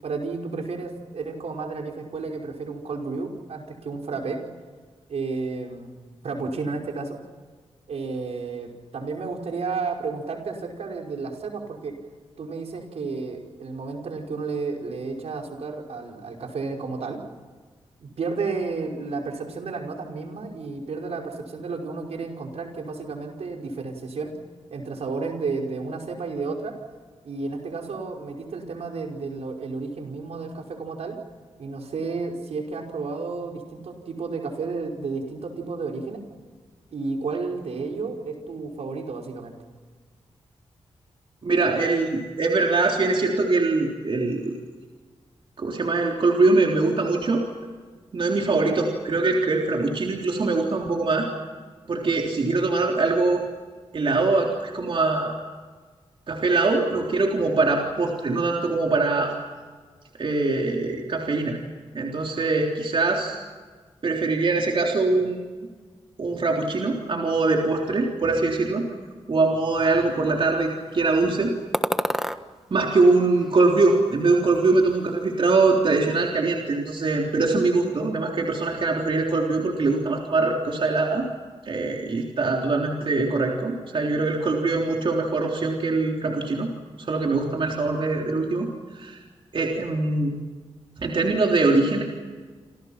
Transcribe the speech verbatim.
Para ti, ¿tú prefieres, eres como más de la vieja escuela que prefiere un cold brew antes que un frappé? Eh, frappuccino en este caso. Eh, también me gustaría preguntarte acerca de, de las cepas, porque tú me dices que en el momento en el que uno le, le echa azúcar al, al café como tal, pierde la percepción de las notas mismas y pierde la percepción de lo que uno quiere encontrar, que es básicamente diferenciación entre sabores de, de una cepa y de otra. Y en este caso metiste el tema del de, de el origen mismo del café como tal, y no sé si es que has probado distintos tipos de café de, de distintos tipos de orígenes, y cuál de ellos es tu favorito básicamente. Mira, el, es verdad, sí es cierto que el, el ¿cómo se llama? El cold brew me, me gusta mucho. No es mi favorito, creo que el, el frappuccino incluso me gusta un poco más, porque si quiero tomar algo helado, es como a café helado, lo quiero como para postre, no tanto como para eh, cafeína. Entonces quizás preferiría en ese caso un, un frappuccino a modo de postre, por así decirlo, o a modo de algo por la tarde que era dulce, más que un cold brew. En vez de un cold brew me tomo un café filtrado tradicional caliente. Entonces, pero eso es mi gusto. Además que hay personas que van a preferir el cold brew porque les gusta más tomar cosas heladas, eh, y está totalmente correcto. O sea, yo creo que el cold brew es mucho mejor opción que el frappuccino, solo que me gusta más el sabor de, del último. Eh, en, en términos de origen,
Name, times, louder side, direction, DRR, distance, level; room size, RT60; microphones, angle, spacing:
voice 1, 0.0-4.4 5.1-5.9 6.2-7.2 7.9-12.0 12.4-17.2 18.0-24.3 24.7-26.8 27.2-31.2 31.6-36.2 36.9-39.6, right 4 dB, 75° right, 1 dB, 5.3 m, -32 dB
voice 2, 41.4-44.6 45.6-47.4 48.1-51.3 51.9-53.4 53.9-55.3 56.3-59.3 60.2-61.6 61.9-63.4 64.0-65.4 66.2-68.8 69.3-71.5 72.7-81.3 81.6-86.7 87.0-89.2 89.5-90.4 91.0-92.0, right 3 dB, 55° right, 0 dB, 3.6 m, -22 dB
Ping Pong Ball Drop, 71.7-72.4 73.0-74.0 74.2-75.0, equal, 5° right, 1.3 m, -30 dB
28.0 x 27.5 x 5.9 m, 1.5 s
wide cardioid pair, 90°, 11 cm